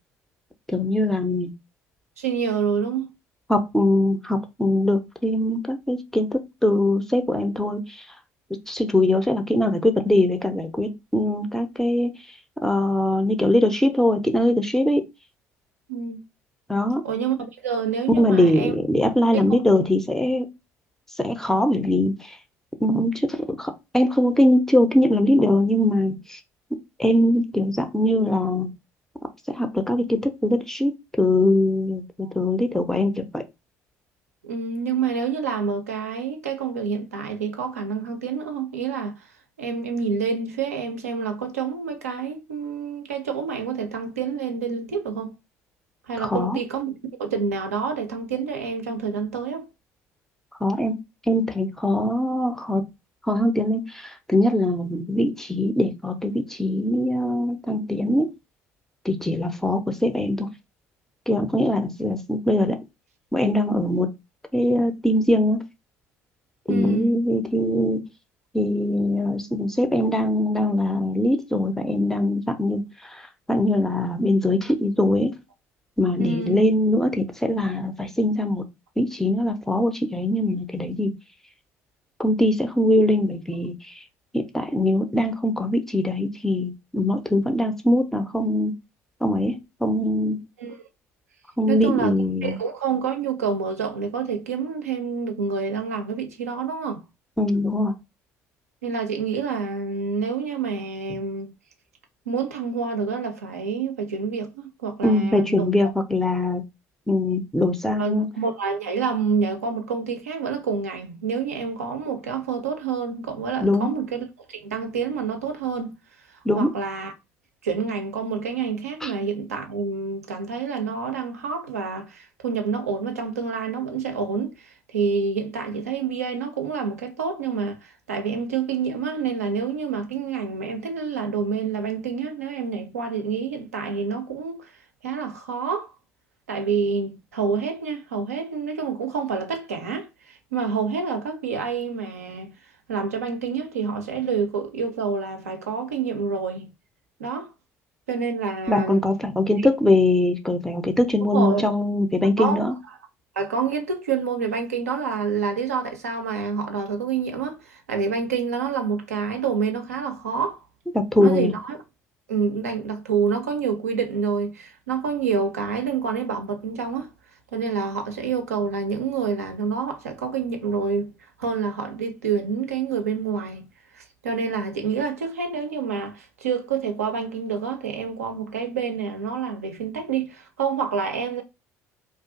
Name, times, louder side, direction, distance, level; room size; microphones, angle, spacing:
voice 1, 0.7-1.5 3.5-8.0 8.7-12.1 12.6-15.0 16.7-17.0 18.2-20.5 21.2-22.4 22.8-26.4 27.0-28.7 29.5-30.9 31.2-33.4 46.2-46.6 50.6-51.0 51.3-52.8 53.3-58.3 59.0-60.5 61.3-62.8 63.3-64.1 64.5-65.6 66.7-68.0 68.5-72.8 73.1-75.3 76.0-78.6 79.0-81.2 82.2-83.8 84.3-88.7 89.2-90.4 91.6-92.6 97.4-97.9 105.0-106.6 107.1-108.3 113.6-113.9 116.5-116.7 119.0-119.1 148.7-152.8 160.9-161.5, left 1 dB, 5° left, 0.4 m, -22 dB
voice 2, 2.2-3.1 15.9-16.2 17.0-18.7 19.3-19.8 32.2-32.3 34.4-39.3 39.6-45.4 46.1-49.7 66.7-67.1 76.2-76.6 90.6-90.8 91.7-92.2 92.4-97.0 98.8-101.5 102.3-105.7 108.0-116.0 116.3-117.1 117.6-134.7 135.0-135.9 136.5-142.5 142.9-146.7 147.2-147.5 148.1-149.0 149.6-149.7 151.3-151.6 152.4-152.7 153.4-160.6 161.2-161.8 162.3-167.1 167.5-173.7 173.9-181.4, right 5 dB, 75° right, 0.4 m, -27 dB
2.4 x 2.2 x 2.4 m
figure-of-eight pair, 55°, 8 cm